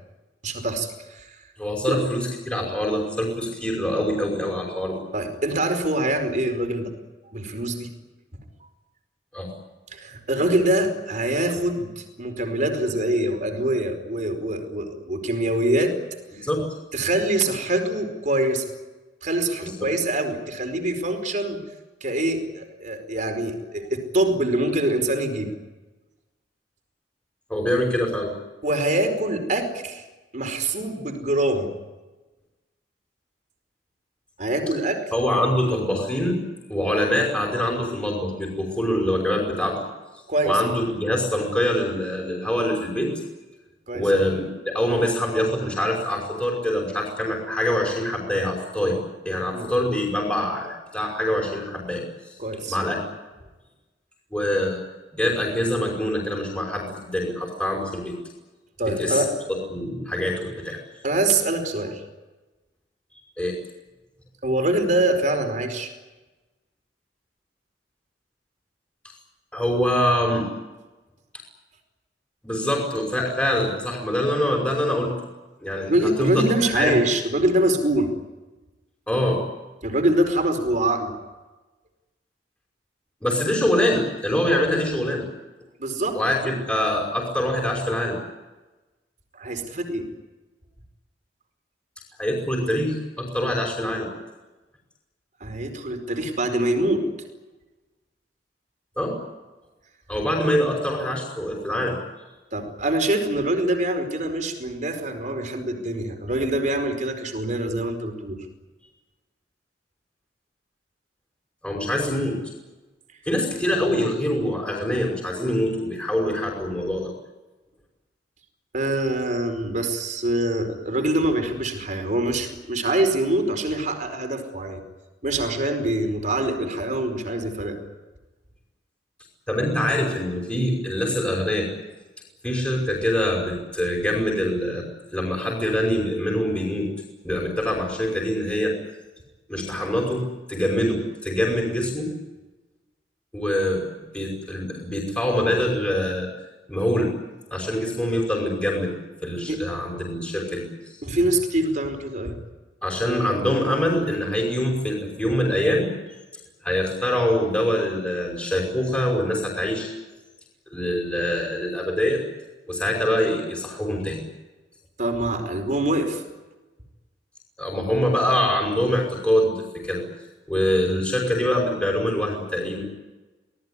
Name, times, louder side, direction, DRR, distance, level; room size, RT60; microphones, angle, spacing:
voice 1, 0.4-1.3 1.9-2.0 5.1-6.9 7.3-7.9 9.9-15.9 16.9-18.7 19.2-21.6 22.0-25.5 28.6-30.0 30.3-31.7 34.4-35.0 40.3-40.5 43.9-44.0 49.5-49.7 52.4-52.8 58.8-59.3 61.0-62.0 64.4-65.9 75.9-78.1 79.8-81.1 85.8-86.2 86.4-86.6 89.3-90.1 95.4-97.0 102.5-108.4 118.7-124.8 125.2-127.8 149.5-149.6 151.0-152.4 165.0-166.2, right 1 dB, 45° right, 5 dB, 4.8 m, -24 dB
voice 2, 1.6-4.9 9.3-9.5 16.4-16.6 19.6-19.9 27.5-28.3 35.1-36.4 36.7-39.8 40.4-43.1 43.9-49.0 49.2-52.3 52.7-53.0 54.3-54.8 55.1-58.2 58.8-59.2 59.7-60.8 63.4-63.6 69.5-70.4 72.4-75.1 75.6-77.0 79.1-79.4 83.2-85.3 86.1-88.2 92.2-94.1 99.0-99.1 100.1-102.0 111.6-112.4 113.3-117.1 129.5-131.7 132.4-136.9 137.2-138.7 139.5-140.2 140.5-142.1 143.3-143.8 144.1-146.3 146.7-147.1 147.5-148.9 149.2-151.0 152.8-155.9 156.6-159.9 160.7-162.2 162.7-164.2 167.6-170.0 170.5-172.8, left 1 dB, 5° left, -1 dB, 5.5 m, -24 dB
26.5 x 19.0 x 10.0 m, 1.1 s
head